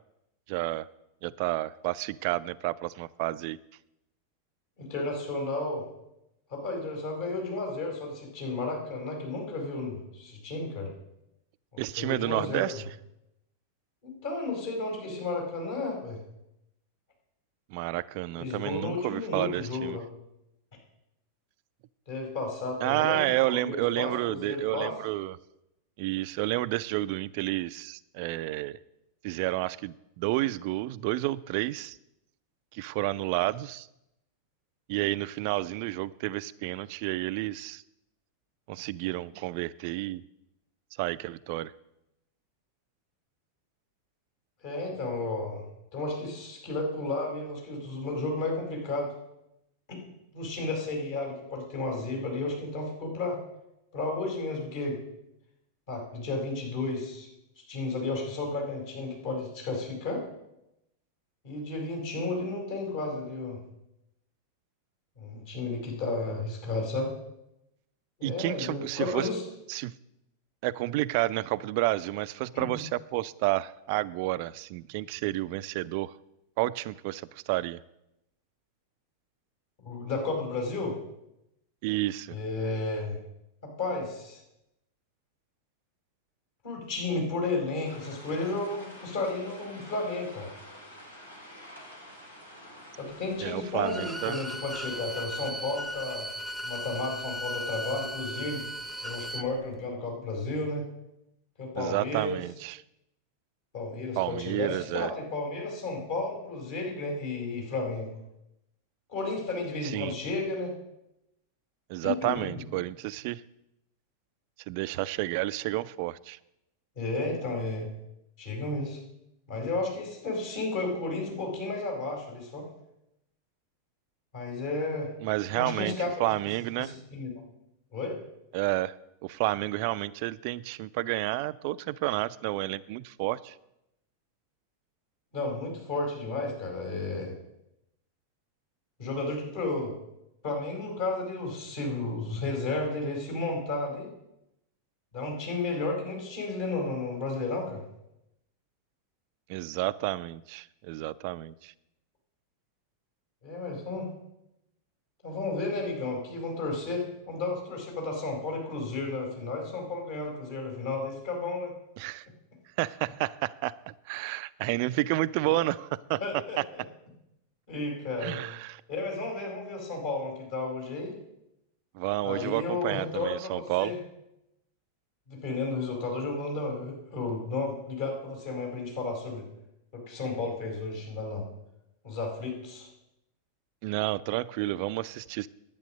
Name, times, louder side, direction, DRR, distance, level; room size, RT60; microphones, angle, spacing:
voice 1, 0.5-0.9 1.2-3.6 11.8-12.8 17.7-20.0 22.8-25.4 26.0-28.8 29.2-32.0 32.7-33.9 34.9-37.8 38.7-40.2 41.0-41.7 68.2-69.3 69.7-69.9 70.6-76.1 76.6-77.8 81.8-82.4 93.4-94.4 101.8-102.8 104.2-105.1 109.8-110.1 111.9-113.4 114.7-116.4 125.2-125.9 126.2-126.9 128.5-129.0 129.2-133.6 149.5-151.7 162.0-162.3 162.8-166.2 166.6-166.7 168.2-168.8 171.9-173.9 183.8-185.5, right 18 dB, 45° right, 16 dB, 0.3 m, -30 dB
voice 2, 4.8-5.8 6.5-10.9 11.7-12.7 14.0-16.2 18.4-20.0 22.1-24.9 44.6-45.6 45.9-49.1 50.3-53.4 53.9-55.0 55.9-57.3 57.7-60.2 61.4-63.6 65.2-67.1 68.2-69.4 72.5-72.7 79.8-81.0 82.3-83.2 83.6-84.4 86.6-90.5 92.9-96.3 96.6-98.7 99.0-100.9 101.6-102.4 103.7-108.1 109.1-110.7 112.0-112.5 117.0-117.9 118.4-119.0 119.5-122.7 124.3-125.1 125.5-126.3 126.8-127.4 127.9-128.2 135.3-137.3 139.0-140.0 140.4-144.1 145.1-147.8 153.4-154.1 155.2-161.7 166.2-166.8 167.7-168.4 168.9-171.1 172.2-174.0 175.3-179.4 179.9-181.4 182.0-182.9, left 3 dB, 55° left, 0 dB, 4.6 m, -33 dB
sound 1, 87.8-96.8, equal, 80° left, 3.0 m, -49 dB
Bowed string instrument, 93.8-99.5, equal, ahead, 0.6 m, -37 dB
10.5 x 8.9 x 6.4 m, 0.85 s
figure-of-eight pair, 90°, 0 cm